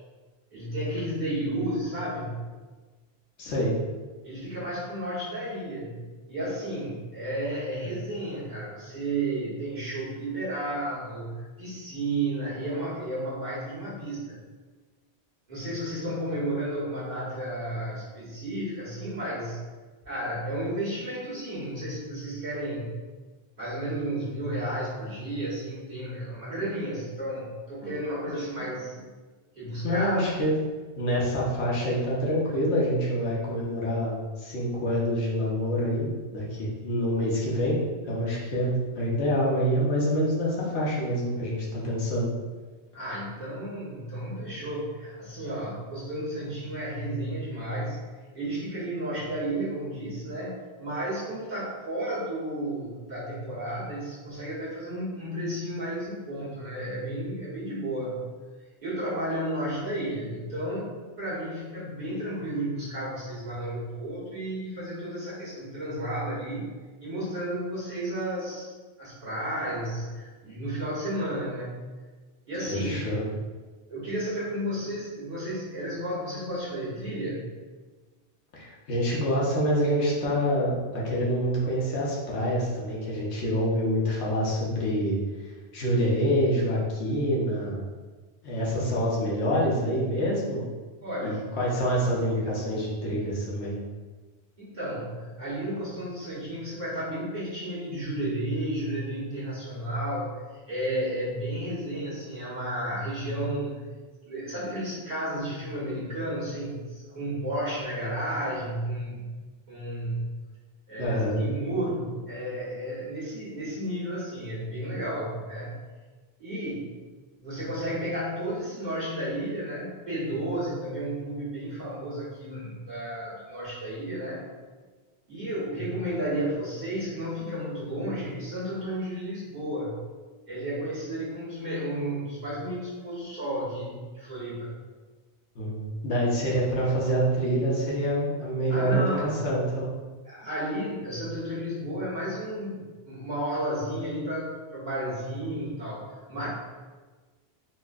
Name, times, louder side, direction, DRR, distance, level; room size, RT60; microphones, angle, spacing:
voice 1, 0.5-2.4 4.2-14.4 15.5-19.6 20.0-22.9 23.6-29.0 29.6-30.2 42.9-48.0 48.3-58.2 58.8-66.7 67.0-71.8 72.5-73.0 73.9-77.5 91.0-91.4 94.6-103.9 104.2-109.3 109.7-110.4 110.9-115.7 116.4-116.9 117.4-124.4 125.3-130.0 130.5-134.7 138.7-139.4 140.3-146.5, right 1 dB, 45° right, -10 dB, 1.2 m, -32 dB
voice 2, 3.4-3.7 27.8-28.0 29.8-30.6 31.0-37.8 38.1-42.3 72.7-73.2 78.5-85.2 85.4-87.8 88.4-90.6 91.2-93.7 111.0-111.4 135.6-139.1 139.4-139.9, equal, 75° left, -4 dB, 1.0 m, -26 dB
4.2 x 2.1 x 2.3 m, 1.3 s
omnidirectional pair, 1.1 m